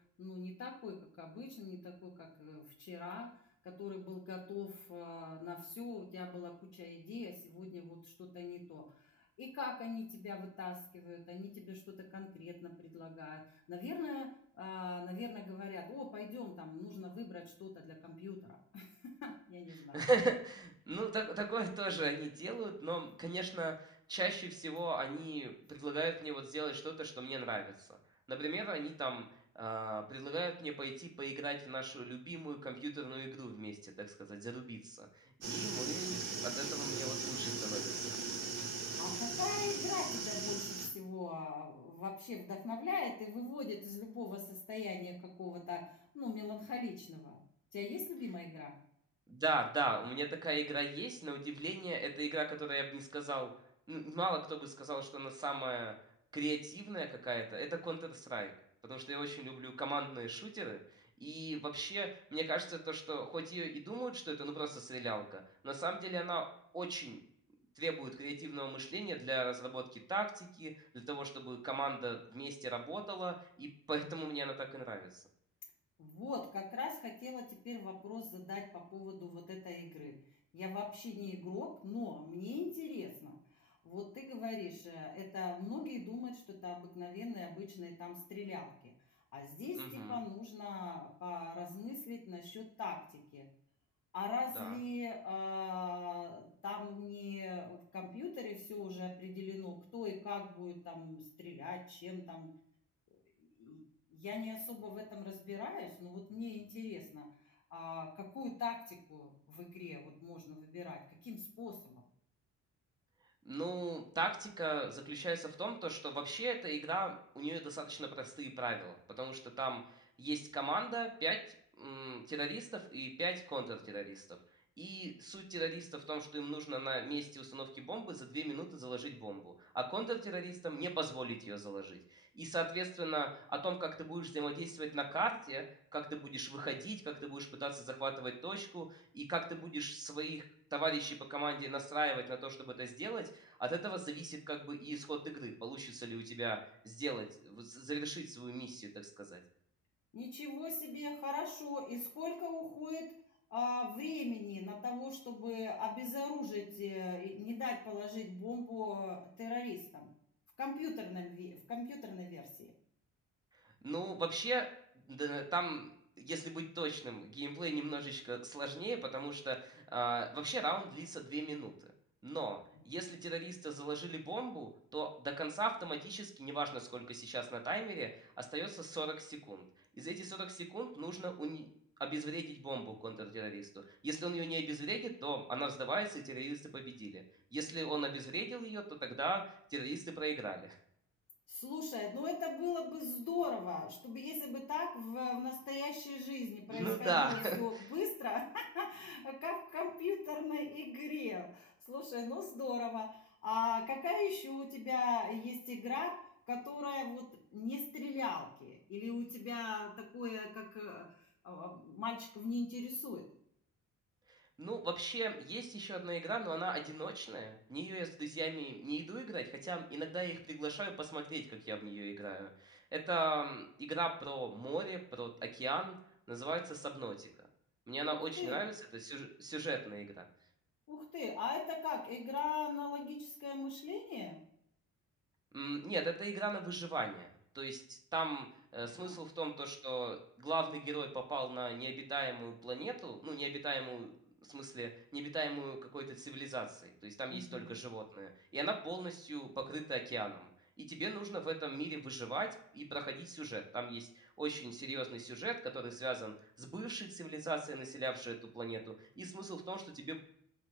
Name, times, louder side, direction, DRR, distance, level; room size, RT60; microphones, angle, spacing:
voice 1, 0.2-3.3 3.6-8.8 9.1-13.4 13.7-14.3 14.6-18.4 18.7-18.9 19.2-20.0 39.0-47.4 47.7-48.8 76.0-80.1 80.5-88.7 89.3-93.0 93.3-93.5 94.1-102.5 103.4-103.8 104.1-107.3 107.7-112.0 150.1-153.0 153.5-160.1 160.6-162.5 172.9-173.2 191.5-206.1 206.5-207.2 207.5-213.2 228.0-228.6 230.9-234.4 239.0-239.2 247.3-247.8, left 5 dB, 55° left, 1 dB, 0.6 m, -41 dB
voice 2, 19.7-27.9 28.3-38.2 49.3-53.5 53.9-55.9 56.3-58.5 58.8-66.4 66.7-67.2 67.8-75.2 89.8-90.2 94.5-94.8 113.5-121.4 121.8-124.3 124.8-135.6 135.9-146.6 146.8-149.4 163.8-164.7 165.1-165.9 166.2-171.7 172.2-179.6 180.0-181.7 182.0-187.2 187.5-190.8 196.7-197.8 214.6-225.9 226.3-227.3 227.9-230.2 235.5-237.3 237.5-238.5 238.7-244.1 244.4-250.5 250.8-260.2, right 3 dB, 15° right, 4 dB, 0.5 m, -39 dB
sound 1, 35.4-40.9, right 4 dB, 80° right, 0.7 m, -39 dB
3.4 x 2.0 x 3.0 m, 0.68 s
cardioid pair, 90°, 30 cm